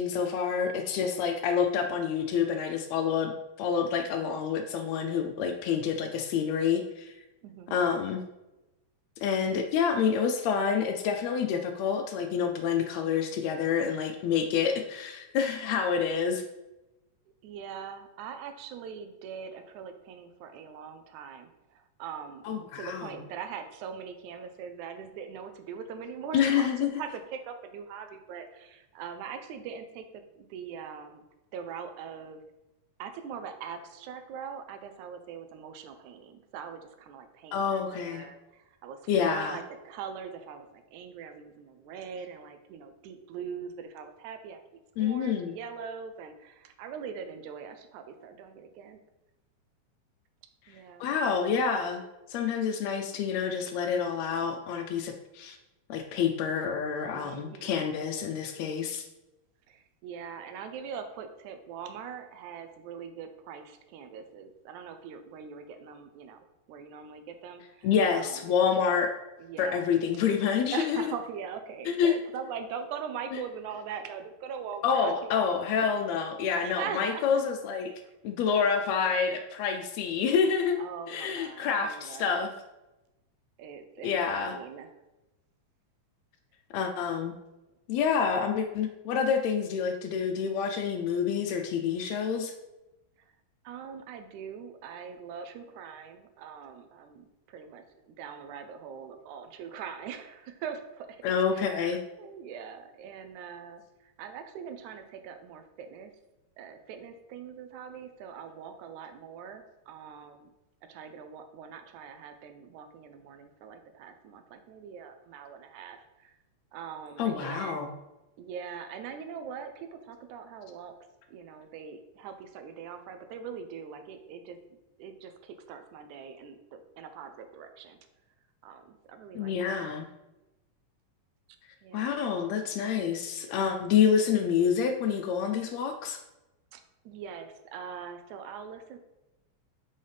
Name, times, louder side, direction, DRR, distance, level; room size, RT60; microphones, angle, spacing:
voice 1, 0.0-3.3 3.6-7.1 7.7-8.2 9.2-16.4 22.4-23.2 26.3-26.9 37.5-38.3 39.1-39.6 45.0-45.6 51.0-52.0 52.3-55.6 55.9-59.0 67.8-69.1 69.6-71.0 71.9-72.2 73.3-73.4 74.8-77.9 78.2-80.8 81.1-82.5 84.0-84.6 86.7-87.3 87.9-92.5 101.2-102.0 117.2-117.9 129.3-130.1 131.9-136.2, left 7 dB, 80° left, 5 dB, 1.6 m, -28 dB
voice 2, 7.4-7.8 17.4-30.1 30.4-31.2 31.5-32.4 33.0-38.4 38.8-49.0 50.7-51.1 57.1-57.8 59.7-67.9 68.1-68.5 69.4-69.9 70.7-75.3 76.6-77.2 80.8-82.4 83.6-84.9 93.7-101.3 101.5-106.1 106.6-110.5 110.9-116.3 116.7-118.0 118.4-120.9 121.3-124.6 125.0-128.0 128.6-130.0 131.8-132.2 136.7-139.0, right 7 dB, 85° right, 8 dB, 2.1 m, -42 dB
5.5 x 5.5 x 3.3 m, 0.99 s
omnidirectional pair, 3.4 m